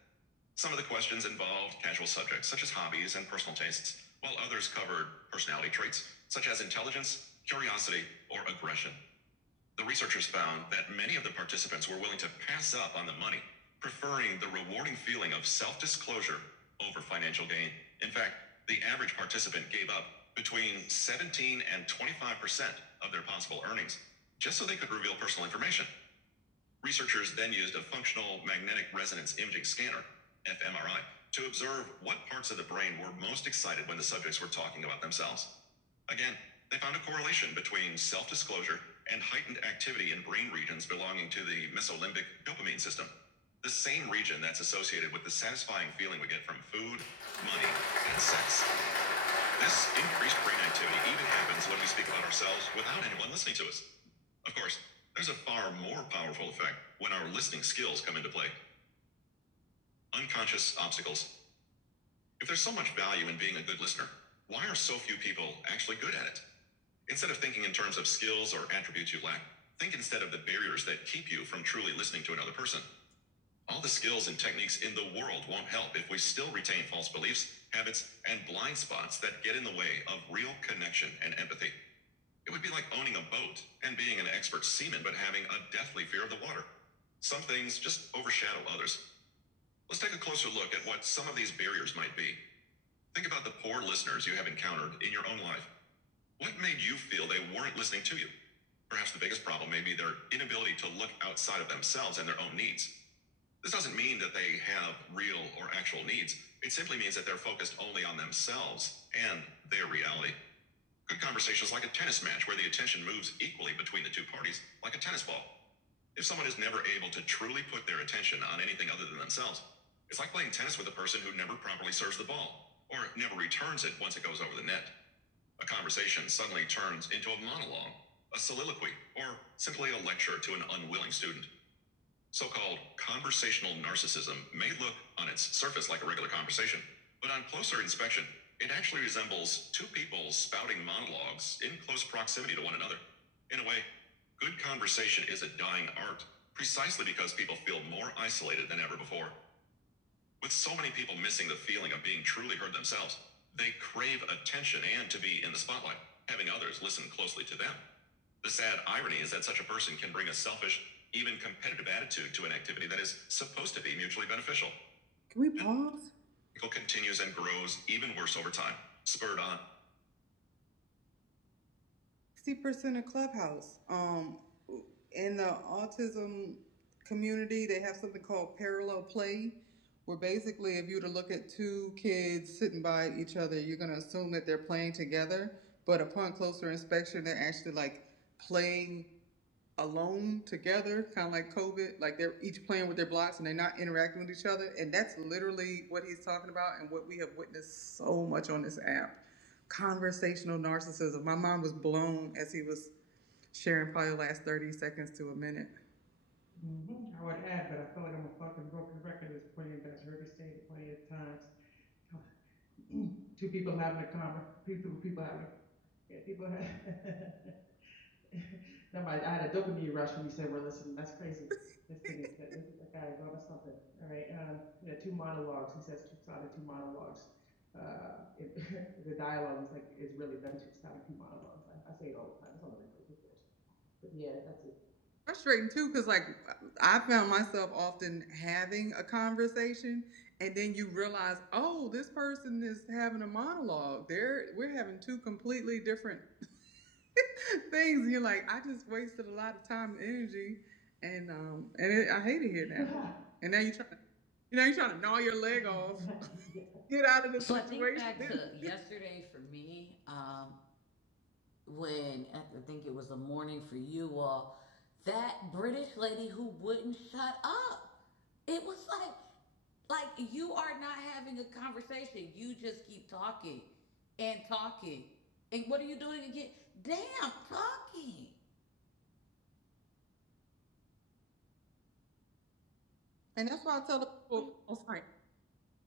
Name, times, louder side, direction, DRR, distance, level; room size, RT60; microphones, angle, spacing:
voice 1, 0.6-7.2 7.4-9.0 9.8-13.4 13.8-16.4 16.8-18.3 18.7-20.1 20.4-22.7 23.0-24.0 24.4-25.9 26.8-30.0 30.4-35.5 36.1-36.4 36.7-43.1 43.6-47.0 47.4-47.8 48.0-48.6 49.5-53.8 54.4-54.8 55.1-58.5 60.1-61.3 62.4-64.1 64.5-66.3 67.1-69.4 69.8-72.9 73.7-77.5 77.7-81.7 82.5-86.6 87.2-89.0 89.9-92.3 93.1-95.7 96.4-98.3 98.9-102.9 103.6-106.4 106.6-110.3 111.1-115.4 116.2-119.6 120.1-122.5 122.9-124.8 125.6-127.9 128.3-131.5 132.3-136.8 137.2-138.3 138.6-143.0 143.5-143.8 144.4-146.2 146.6-149.3 150.4-153.2 153.5-156.0 156.3-157.8 158.4-160.8 161.1-164.7 166.5-168.8 169.1-169.6 257.4-260.5 261.7-264.5 265.0-267.8 268.5-269.1 269.9-273.6 274.2-275.0 275.5-276.5 276.7-278.3, left 6 dB, 75° left, 5 dB, 0.6 m, -36 dB
Applause, 47.0-53.3, left 3 dB, 50° left, 1.5 m, -34 dB
voice 2, 165.4-165.9 172.5-174.4 174.7-174.8 175.1-176.6 177.1-179.5 180.1-185.5 185.9-187.9 188.4-189.0 189.8-199.1 199.7-202.8 203.5-205.7 222.0-222.1 235.3-240.0 240.4-246.2 247.2-250.5 251.0-252.8 253.4-253.8 254.5-256.0 256.9-257.4 257.7-258.7 283.4-284.0 284.3-284.4 284.9-285.0, right 5 dB, 55° right, 12 dB, 0.4 m, -35 dB
voice 3, 206.5-211.8 212.1-212.3 212.9-213.1 213.4-215.5 216.1-217.3 217.9-218.0 218.3-221.5 222.1-226.0 226.3-227.2 227.7-232.9 234.1-234.7 252.6-253.1 255.5-256.7 258.1-258.5, left 1 dB, 30° left, -2 dB, 3.6 m, -43 dB
14.5 x 7.8 x 2.4 m, 0.83 s
head